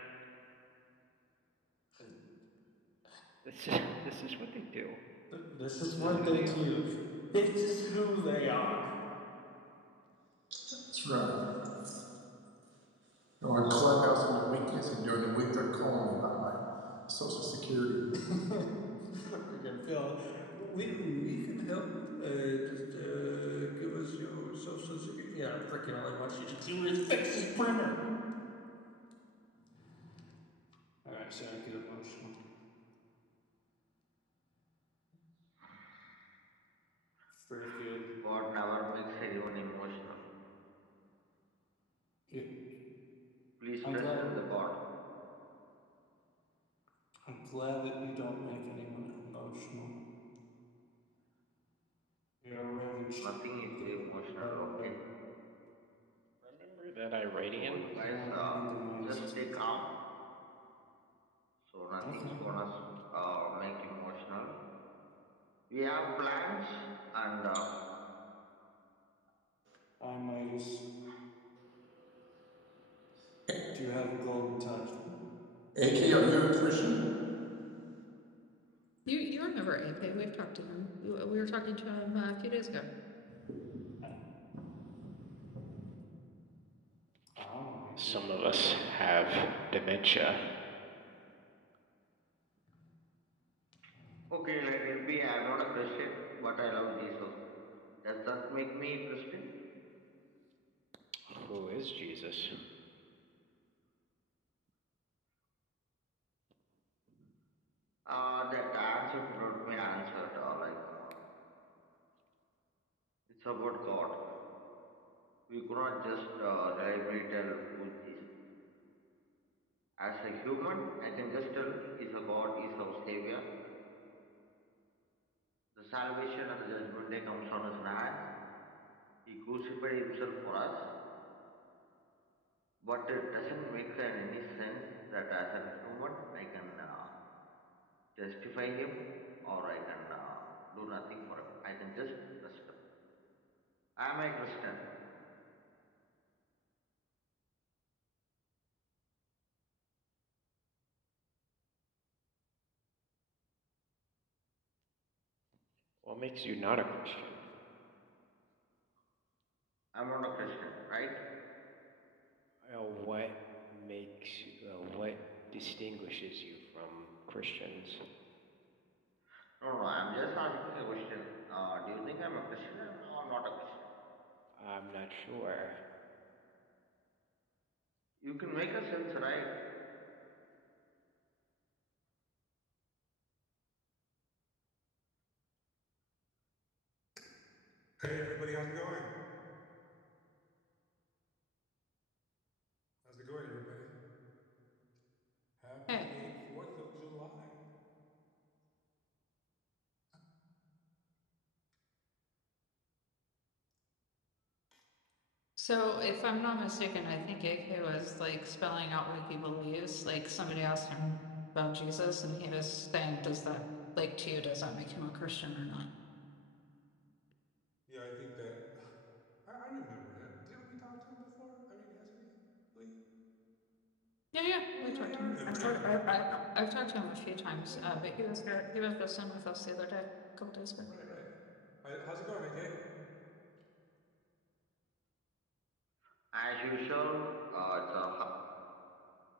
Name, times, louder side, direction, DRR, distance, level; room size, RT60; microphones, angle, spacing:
voice 1, 3.4-5.0 6.0-6.5 56.4-57.9 87.4-87.5 88.0-90.5 101.3-102.6 156.1-157.4 162.6-163.3 163.7-165.2 165.5-168.1 174.6-175.8, right 5 dB, 35° right, 9 dB, 0.3 m, -37 dB
voice 2, 5.3-7.0 7.3-8.9 18.1-18.7 19.1-28.0 29.8-30.4 31.0-32.3 35.9-36.3 37.5-38.0 42.3-42.4 43.8-44.2 47.2-49.9 52.4-53.3 53.6-54.1 54.4-54.9 58.0-59.2 62.0-62.4 70.0-70.8 73.7-75.1 84.0-84.1 87.4-88.2 94.0-94.2, left 1 dB, 25° left, 1 dB, 0.8 m, -38 dB
voice 3, 10.5-11.5 11.8-12.0 13.4-16.6 17.1-18.0 73.2-73.3 75.7-77.0 83.5-84.1 84.5-86.0, equal, 60° right, -2 dB, 1.0 m, -32 dB
voice 4, 35.6-36.0 37.6-38.0 38.2-40.2 43.6-44.8 53.2-54.9 57.6-58.7 59.0-59.9 61.7-62.8 63.1-64.6 65.7-66.9 67.1-67.7 71.1-71.3 94.3-97.3 98.0-99.5 108.1-111.1 113.4-114.3 115.5-118.2 120.0-123.5 125.8-128.2 129.3-130.9 132.8-134.8 135.1-137.1 138.2-139.0 139.4-140.4 140.7-142.1 142.4-142.5 144.0-144.8 159.9-161.2 169.3-173.7 178.2-179.5 236.3-238.2, right 2 dB, 80° right, 5 dB, 0.7 m, -39 dB
voice 5, 79.1-82.9 195.9-196.1 205.6-211.2 211.5-213.6 214.0-215.9 224.3-230.0 230.4-230.9, left 4 dB, 85° left, 9 dB, 0.4 m, -37 dB
voice 6, 188.0-189.1 193.0-193.9 195.6-197.5 204.7-204.8 217.9-218.9 219.5-222.3 222.7-222.9 224.7-225.8 227.6-228.1 230.8-231.3 231.8-232.7, equal, ahead, -3 dB, 1.1 m, -46 dB
9.1 x 4.6 x 5.3 m, 2.7 s
head